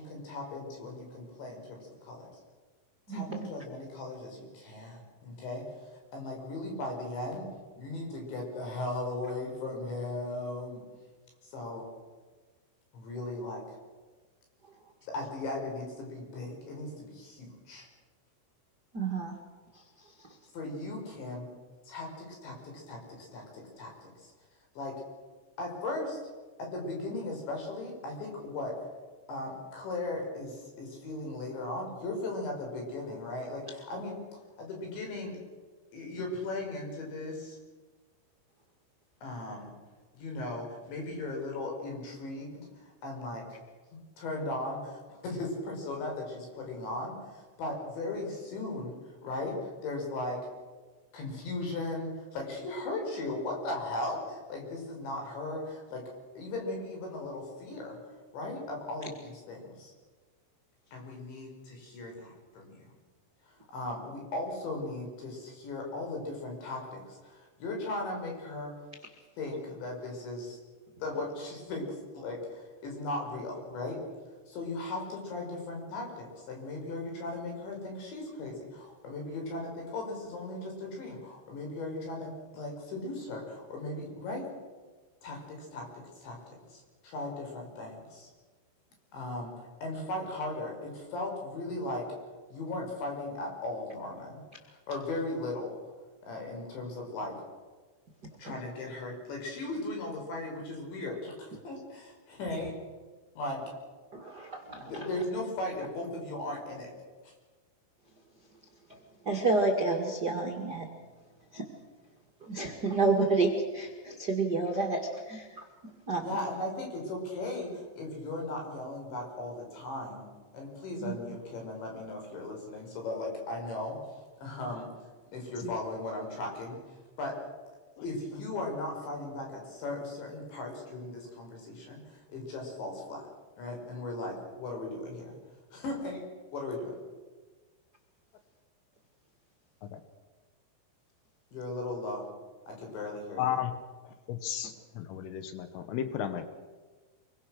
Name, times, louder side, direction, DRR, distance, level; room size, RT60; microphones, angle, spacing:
voice 1, 0.0-2.3 3.1-5.6 6.1-7.5 7.8-10.8 11.5-11.9 12.9-13.8 15.1-17.9 20.5-21.5 21.9-24.3 24.8-25.0 25.6-26.2 26.6-28.8 29.3-34.2 34.6-35.4 35.9-37.6 39.2-39.7 40.1-43.6 43.9-50.4 51.1-56.1 56.4-58.0 58.3-59.9 60.9-62.9 63.5-68.7 69.4-70.6 71.0-71.9 72.1-74.0 74.5-84.5 85.2-86.4 86.7-88.3 89.1-92.1 92.5-94.4 94.9-95.7 96.2-97.3 98.4-102.7 103.4-103.6 104.8-106.9 116.2-120.3 120.5-124.0 124.4-124.9 125.3-126.8 127.2-127.4 128.0-133.2 133.6-135.3 135.7-136.2 136.5-137.0 141.5-142.3 142.7-143.6, left 2 dB, 65° left, 1 dB, 7.6 m, -37 dB
voice 2, 3.1-3.5 18.9-19.3 98.4-98.5 104.1-105.1 109.2-110.9 111.5-111.6 112.4-115.6 116.1-116.2 121.0-121.1, right 3 dB, 40° right, 2 dB, 1.5 m, -29 dB
voice 3, 143.4-143.7 144.3-144.7 145.0-146.5, left 10 dB, 85° left, 9 dB, 3.9 m, -33 dB
26.5 x 23.5 x 6.4 m, 1.4 s
omnidirectional pair, 5.7 m